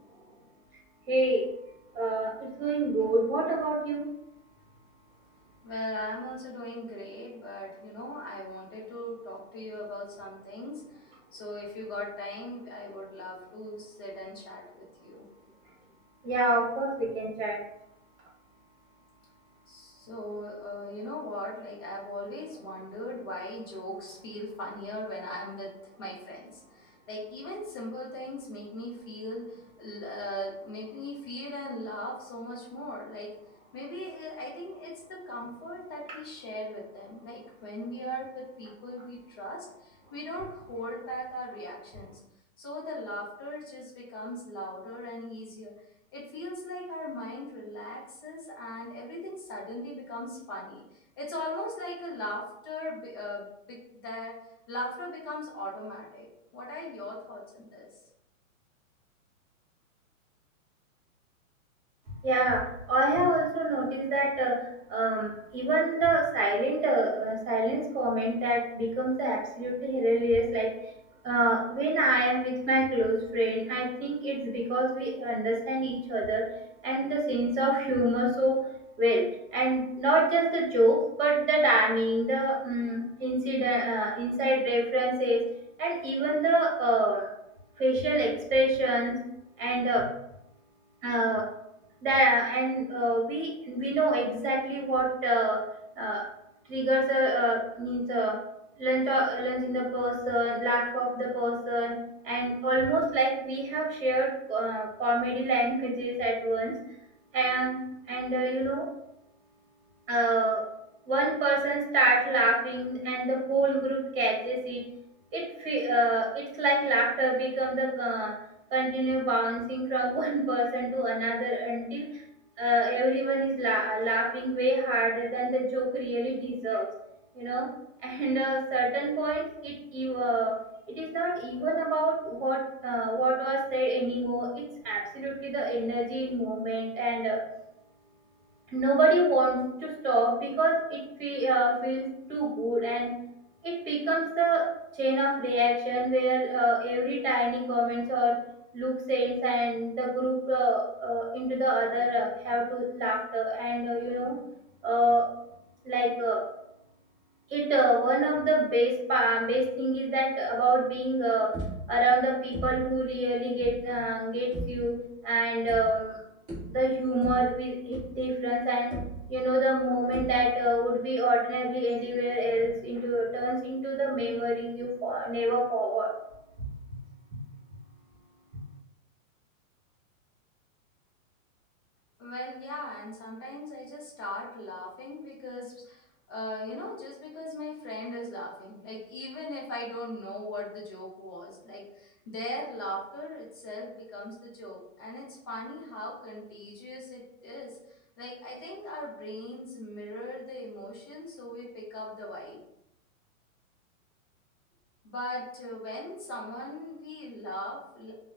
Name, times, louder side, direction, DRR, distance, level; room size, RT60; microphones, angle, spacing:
voice 1, 1.1-1.5 1.9-4.1 16.2-17.6 62.2-70.7 71.2-76.4 76.8-78.6 79.0-79.2 79.5-85.4 85.8-87.3 87.8-89.1 89.6-90.0 91.0-91.4 92.0-95.6 96.0-96.3 96.7-98.3 98.8-101.9 102.2-106.7 107.3-107.8 108.1-108.9 110.1-110.6 111.1-114.8 115.3-118.3 118.7-122.2 122.6-126.9 127.3-127.7 128.0-130.5 130.9-137.4 138.7-143.1 143.6-144.7 145.0-148.4 148.7-154.4 154.8-155.2 155.8-156.4 157.5-161.5 161.9-164.9 165.2-166.2 166.7-168.9 169.3-176.1 176.6-176.7, right 1 dB, 40° right, -2 dB, 1.2 m, -27 dB
voice 2, 5.6-15.3 19.7-25.7 26.0-33.3 33.7-42.2 42.6-45.7 46.1-54.3 54.7-57.9 182.2-202.6 205.0-208.1, left 1 dB, 20° left, -5 dB, 0.3 m, -39 dB
sound 1, 161.5-162.2 162.5-163.1 163.6-164.0 164.5-165.0 165.7-166.2 166.5-168.4 168.9-169.7 170.1-170.7, right 1 dB, 15° right, 0.8 m, -39 dB
3.7 x 2.1 x 2.3 m, 0.81 s
hypercardioid pair, 140°, 41 cm